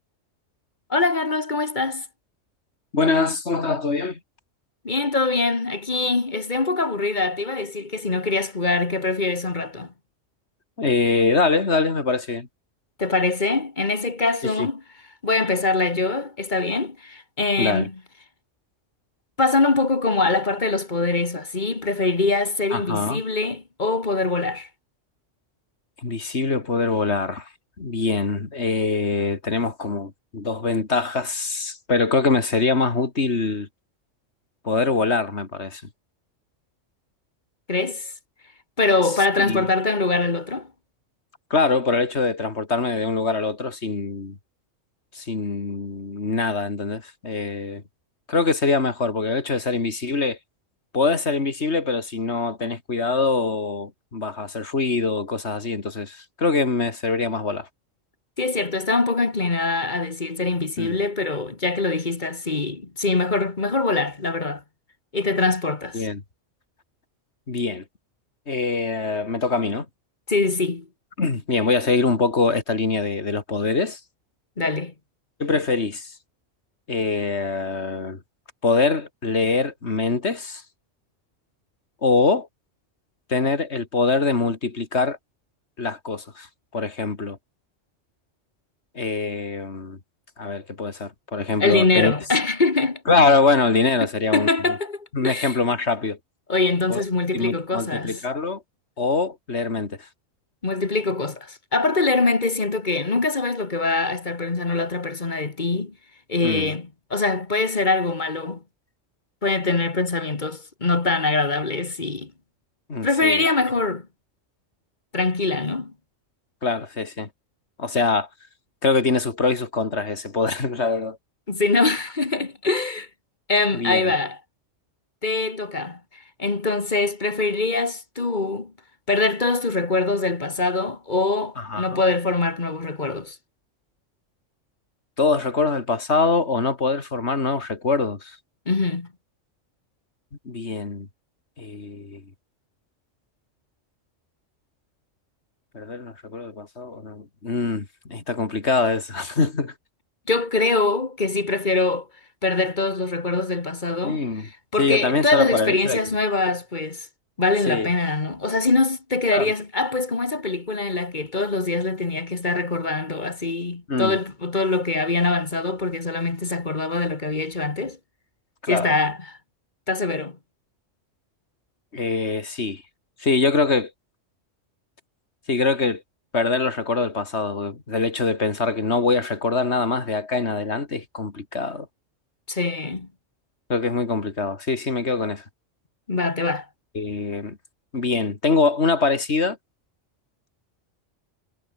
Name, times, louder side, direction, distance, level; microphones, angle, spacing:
voice 1, 0.9-2.0 4.8-9.9 13.0-14.8 15.2-17.9 19.4-24.7 37.7-38.1 38.8-40.7 58.4-64.6 65.1-66.1 70.3-70.9 74.6-74.9 75.5-75.6 91.6-93.0 94.3-95.6 96.5-98.2 100.6-105.9 106.3-108.6 109.4-112.3 113.0-114.1 115.1-115.9 121.5-123.1 123.5-124.4 125.2-126.0 126.4-128.7 129.1-133.4 138.7-139.1 150.3-152.1 152.4-154.2 154.7-157.1 157.4-168.0 168.7-169.4 169.9-170.4 182.5-183.1 186.1-186.7, left 3 dB, 40° left, 1.9 m, -23 dB
voice 2, 2.9-4.2 10.8-12.5 14.4-14.7 17.6-17.9 22.7-23.2 26.0-27.5 27.8-33.7 34.6-35.8 39.4-39.6 41.5-44.4 45.1-47.8 48.3-50.4 50.9-57.7 60.8-61.0 65.9-66.2 67.5-67.8 68.5-69.9 71.2-74.0 75.4-76.1 76.9-78.2 78.6-80.6 82.0-82.5 83.3-85.2 85.8-86.5 86.7-87.4 88.9-90.0 90.4-92.1 93.1-94.5 95.1-96.2 96.9-97.0 97.3-98.6 99.0-100.0 106.4-106.7 112.9-113.4 116.6-117.3 117.8-118.3 118.8-121.2 123.7-124.0 131.6-132.0 135.2-138.4 140.5-141.1 141.6-142.2 145.7-149.7 154.0-154.5 154.8-156.0 157.7-157.9 159.3-159.5 163.9-164.2 168.6-168.9 171.9-172.8 173.2-173.9 175.5-176.0 176.3-181.9 183.7-185.4 186.9-187.6 187.9-189.6, left 4 dB, 60° left, 2.9 m, -23 dB
omnidirectional pair, 1.3 m